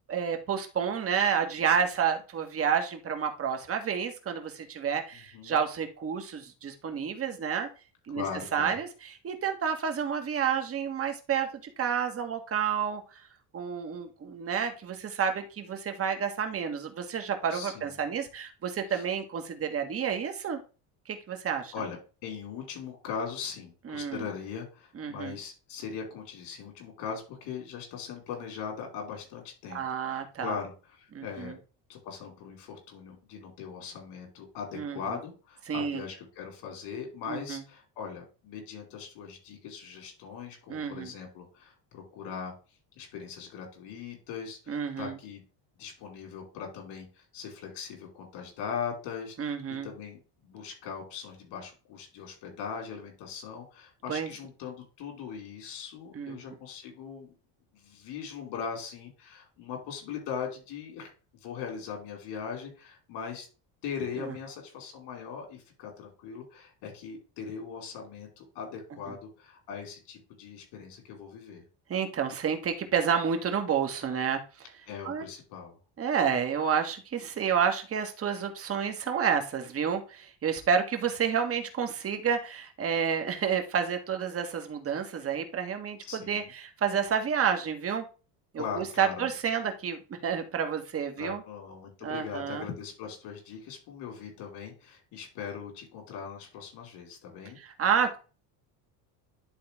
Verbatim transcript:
Eh, pospõe, né, adiar essa tua viagem pra uma próxima vez, quando você tiver Uhum. já os recursos disponíveis, né, e Claro, claro. necessários, e tentar fazer uma viagem mais perto de casa, um local, um um né, que você saiba que você vai gastar menos. Você já parou pra Sim. pensar nisso? Você também consideraria isso? Que que você acha? Olha, em último caso sim, Hum. consideraria, Uhum. mas seria como eu te disse, em último caso, porque já está sendo planejada há bastante tempo. Ah, tá. Claro, eh, Uhum. tô passando por um infortúnio de não ter o orçamento Uhum. adequado à Sim. viagem que eu quero fazer, mas, Uhum. olha, mediante as tuas dicas, sugestões, como por Uhum. exemplo, procurar experiências gratuitas, estar Uhum. aqui disponível pra também ser flexível quanto às datas, e Uhum. também buscar opções de baixo custo de hospedagem, alimentação. Acho que Pois juntando tudo isso, eu já Uhum. consigo vislumbrar, assim, uma possibilidade de vou realizar minha viagem, mas terei a Hum. minha satisfação maior e ficar tranquilo, é que terei o orçamento Uhum. adequado a esse tipo de experiência que eu vou viver. Então, sem ter que pesar muito no bolso, né. É o principal. É, eu acho que sim, eu acho que as tuas opções são essas, viu. Eu espero que você realmente consiga, eh, fazer todas essas mudanças aí pra realmente poder Sim. fazer essa viagem, viu. Eu vou Claro, estar claro. torcendo aqui pra você, Tá viu. bom, muito obrigado. Te Aham. agradeço pelas tuas dicas, por me ouvir também. Espero te encontrar nas próximas vezes, tá bem? Ah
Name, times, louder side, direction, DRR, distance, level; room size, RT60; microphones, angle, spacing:
voice 1, 0.1-7.7 8.1-8.2 8.5-13.2 13.5-20.6 21.1-21.7 23.9-24.2 25.0-25.4 29.7-30.6 31.1-31.5 34.7-35.0 35.7-36.0 37.3-37.6 40.7-41.1 44.7-45.2 49.4-49.9 54.1-54.3 56.1-56.4 64.2-64.3 71.9-74.4 75.0-75.3 76.0-88.0 88.5-91.4 92.0-92.7 97.6-98.2, right 7 dB, 35° right, 5 dB, 1.6 m, -30 dB
voice 2, 5.1-5.6 8.1-8.8 17.5-17.9 18.9-19.0 21.7-31.5 31.9-42.5 42.9-45.4 45.8-49.6 49.8-57.3 57.7-61.1 61.4-63.5 63.8-71.6 74.9-75.8 86.1-86.5 88.6-89.3 91.2-97.6, left 6 dB, 75° left, 1 dB, 4.8 m, -40 dB
11.5 x 3.8 x 3.5 m, 0.33 s
cardioid pair, 125°, 42 cm